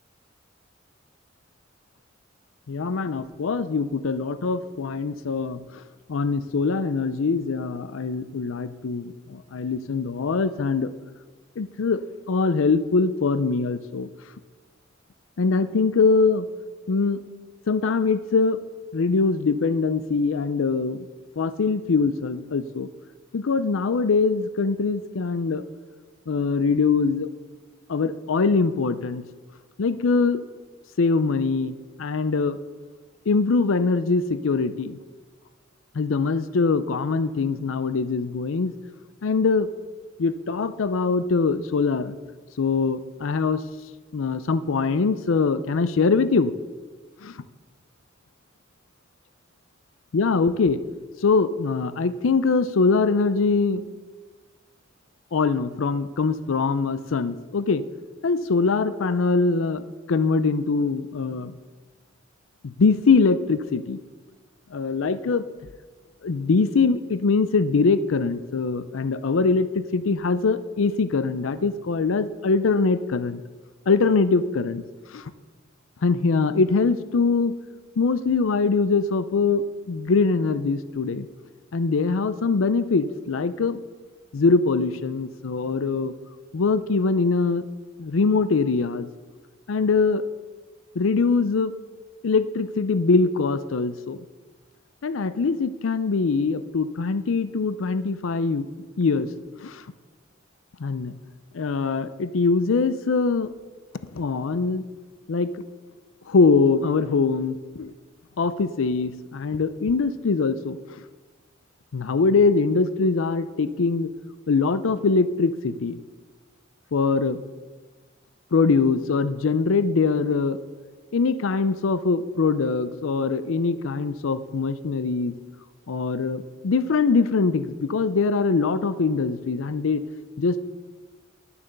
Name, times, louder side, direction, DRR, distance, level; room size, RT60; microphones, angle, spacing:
voice 1, 2.7-5.8 6.1-10.9 11.6-14.1 15.4-16.5 16.9-17.2 17.7-18.6 18.9-21.1 21.4-22.9 23.3-25.6 26.3-27.3 27.9-29.2 29.8-30.4 31.0-32.6 33.3-35.0 35.9-38.7 39.2-39.7 40.2-42.1 42.6-43.6 44.1-46.5 47.2-47.4 50.1-50.8 51.2-53.9 55.3-57.8 58.2-61.5 62.6-64.0 64.7-65.4 66.2-73.4 73.9-74.8 75.1-75.3 76.0-77.5 78.0-81.3 81.7-83.8 84.3-86.1 86.5-87.6 88.0-89.1 89.7-90.2 91.0-91.7 92.2-94.2 95.0-98.7 99.0-99.3 99.6-99.8 100.8-101.1 101.5-103.5 104.1-104.8 105.3-105.5 106.3-107.9 108.4-111.0 111.9-114.1 114.5-116.0 116.9-117.4 118.5-120.6 121.1-125.3 125.9-130.0 130.4-130.6, left 4 dB, 85° left, 13 dB, 0.5 m, -23 dB
11.5 x 7.0 x 6.6 m, 1.3 s
head